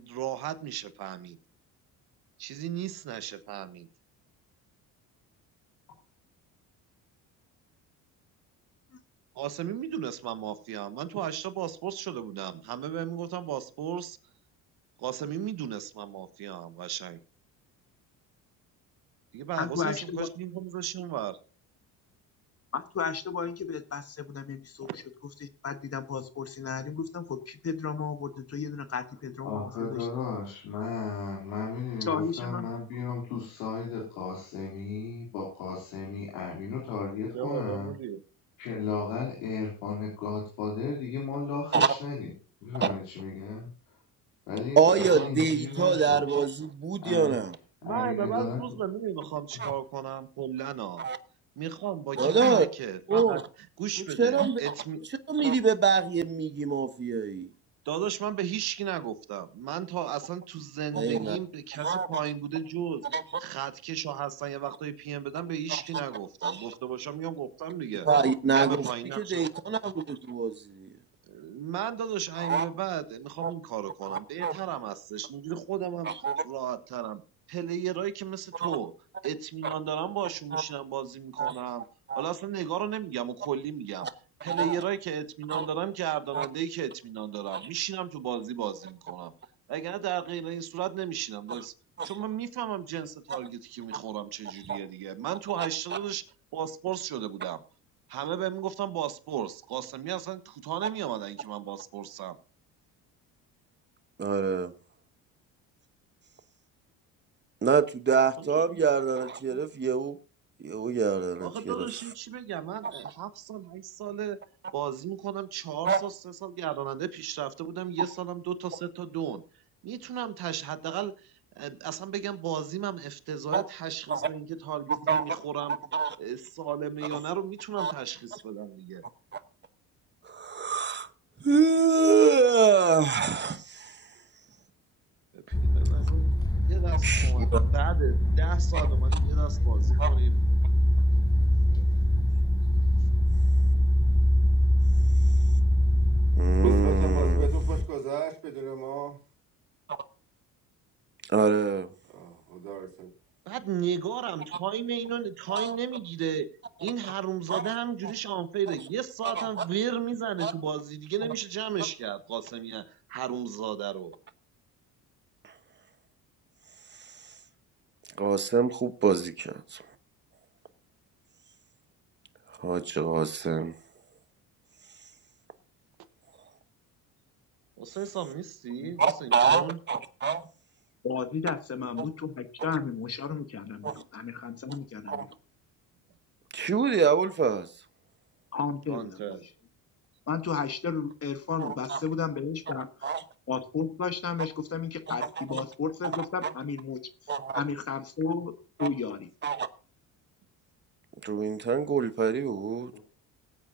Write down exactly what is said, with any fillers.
راحت میشه فهمید، چیزی نیست نشه فهمید. قاسمی میدونست من مافیام، من تو هشتا باسپورس شده بودم، همه بهم میگفتن باسپورس. قاسمی میدونست من مافیام قشنگ دیگه. بعد قاسمی کاش نیم رو میذاشیم ور. من تو هشتا با اینکه بهت بسته بودم اپیزود شد گفتی، بعد دیدم باسپورسی نداریم گفتم خب کی پدرامو آورده، تو یه دونه قطعی پدرامو آورده داشت. من من میدونی گفتم من بیام تو ساید قاسمی با قاسمی امین رو تارگت کنم که لاغر عرفان گادفادر دیگه ما لاخش ندیم. میدونم چی میگم؟ آیا دیتا در بازی بود یا نه؟ من به بعد روز به میدونی میخوام چیکار کنم کلنا، میخوام با که که گوش بده. چرا, اتمی... چرا میری به بقیه میگی مافیایی؟ داداش من به هیچ کی نگفتم، من تا اصلا تو زندگیم به کسی پایین بوده جز خطکش ها هستن یه وقتایی پی ام بدم به هیچ کی نگفتم، گفته باشم میام گفتم دیگه. نگفتی که دیتا نبوده تو بازی. من داداش این بعد میخوام این کارو کنم، بهترم هستش اینجوری، خودم هم راحت ترم. پلیرایی که مثل تو اطمینان دارم باشون میشینم بازی میکنم، حالا اصلا نگاه رو نمیگم و کلی میگم، پلیرایی که اطمینان دارم، گرداننده‌ای که اطمینان دارم میشینم تو بازی بازی میکنم، وگرنه در غیر این صورت نمیشینم داداش، چون من میفهمم جنس تارگتی که میخورم چجوریه دیگه. من تو هشتاد داداش باسپورس شده بودم، همه بهم میگفتن باسپورس، قاسمی اصلا کوتاه نمیامدن اینکه من باسپورسم. آره نه تو ده تا هم گردنت گرفت یهو یهو گردنت آخه داداش چی بگم، من هفت سال هشت سال بازی میکنم، چهار سال سه سال گرداننده پیشرفته بودم، یه سالم دو تا سه تا دون میتونم تش حداقل اصلا بگم بازیم هم افتضاح، تشخیص اینکه تارگت میخورم سالمه یا نه رو میتونم تشخیص بدم دیگه. یه دست بعد ده سال اومد یه دست بازی کنیم. بازی به تو خوش گذشت بدون ما؟ آره بعد نگارم تایم اینو تایم نمیگیره، این حرومزاده هم جوریش آنفیره، یه ساعت هم ویر میزنه تو بازی دیگه نمیشه جمعش کرد قاسمی حرومزاده رو. قاسم خوب بازی کرد حاج قاسم. حسین سام نیستی؟ حسین جان بازی دست من بود، تو هکته همین موشا رو میکردم، همین خمسه رو میکردم. چی بودی ابوالفضل؟ هانتر. من تو هشته رو عرفان رو بسته بودم بهش، باسپورت داشتم بهش گفتم این که قطعی باسپورت، گفتم امیر موج امیر خمسه و تو یاری. رو این تن گلپری بود؟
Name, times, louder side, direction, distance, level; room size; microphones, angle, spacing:
voice 1, 0.0-1.4 2.4-3.9 9.3-14.2 15.0-17.2 19.3-21.4 24.8-25.0 37.3-38.2 47.8-51.0 51.6-53.4 53.8-55.0 57.8-63.1 63.4-68.1 68.5-69.4 71.3-76.1 76.4-77.2 77.5-78.9 79.2-81.8 82.1-84.1 84.4-89.3 89.7-91.7 92.0-96.2 96.5-97.6 98.1-102.4 108.4-108.8 111.4-114.4 114.7-119.4 119.8-125.8 126.2-129.0 135.3-140.4 153.5-156.5 156.8-164.1 177.8-179.8 188.9-189.4, right 10 dB, 65° right, 1.4 m, -34 dB
voice 2, 19.6-20.3 22.7-24.9 25.4-30.1 32.1-32.7 178.8-178.9 181.0-185.2 188.5-189.4 190.3-193.1 193.5-197.0 197.5-199.3, left 6 dB, 35° left, 1.3 m, -33 dB
voice 3, 29.4-37.9 38.6-42.3 42.6-43.7 44.5-46.2 47.0-47.3 47.8-48.6 202.9-203.0, left 5 dB, 90° left, 3.2 m, -34 dB
voice 4, 44.8-47.6 49.6-49.7 51.0-51.2 52.2-52.7 53.1-53.4 54.2-54.7 55.3-57.5 61.0-61.4 61.8-62.1 63.1-63.2 66.4-66.6 68.1-68.8 69.3-70.9 72.4-72.6 73.4-73.5 74.1-74.6 76.0-76.4 78.6-78.8 80.5-80.6 81.4-81.5 82.1-82.2 84.5-84.8 85.5-85.7 86.3-86.5 92.0-92.1 94.7-94.8 95.6-95.7 104.2-104.7 107.6-110.2 110.6-111.9 115.8-116.0 123.5-123.6 124.1-124.2 125.1-125.2 125.9-126.1 127.8-127.9 130.3-131.1 131.4-134.0 137.0-137.6 140.0-140.1 146.4-147.5 151.3-151.9 155.5-155.8 157.5-157.6 159.4-159.5 160.4-160.5 168.2-169.8 172.6-173.7 179.0-180.4 183.8-184.0 185.1-185.3 186.5-187.7 191.6-192.0 193.0-193.2 195.4-195.5 196.4-196.5 197.3-197.6 198.8-198.9 199.4-199.7 201.2-202.9, right 6 dB, 25° right, 1.1 m, -25 dB
sound 1, 135.5-147.9, left 1 dB, 10° left, 0.7 m, -23 dB
voice 5, 146.6-149.2 152.1-153.1, right 10 dB, 85° right, 3.3 m, -33 dB
18.5 x 8.6 x 2.7 m
supercardioid pair, 70°, 41 cm